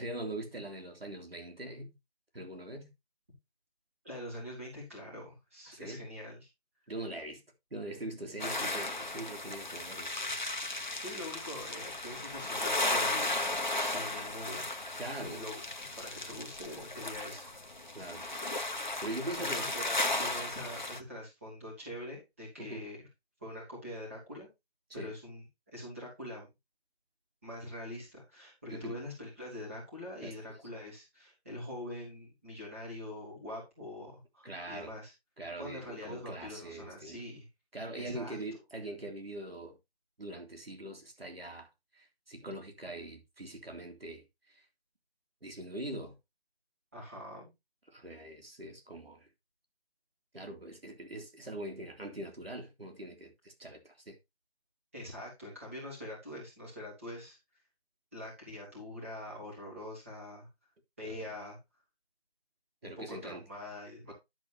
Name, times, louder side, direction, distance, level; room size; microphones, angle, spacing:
voice 1, 0.0-1.9 2.3-2.9 5.7-6.0 6.9-7.4 7.7-10.1 15.0-15.4 17.9-18.2 19.0-19.7 22.6-22.8 24.9-25.1 28.7-29.0 30.2-30.4 34.4-34.9 35.4-37.2 37.7-39.8 40.2-44.6 45.4-46.1 47.9-49.3 50.3-54.2 61.0-61.3 62.8-63.4 64.1-64.2, right 1 dB, 65° right, 3.3 m, -42 dB
voice 2, 4.0-6.5 10.9-14.6 15.1-15.6 16.0-17.4 19.4-23.0 23.4-24.5 24.9-25.4 25.7-26.5 27.4-35.1 35.6-37.5 37.9-38.4 46.9-47.5 54.9-57.4 58.1-60.5 61.0-61.6 62.8-64.1, left 1 dB, 15° right, 2.8 m, -44 dB
sound 1, 8.4-21.0, left 2 dB, 45° left, 0.9 m, -35 dB
10.5 x 7.9 x 3.0 m
figure-of-eight pair, 180°, 32 cm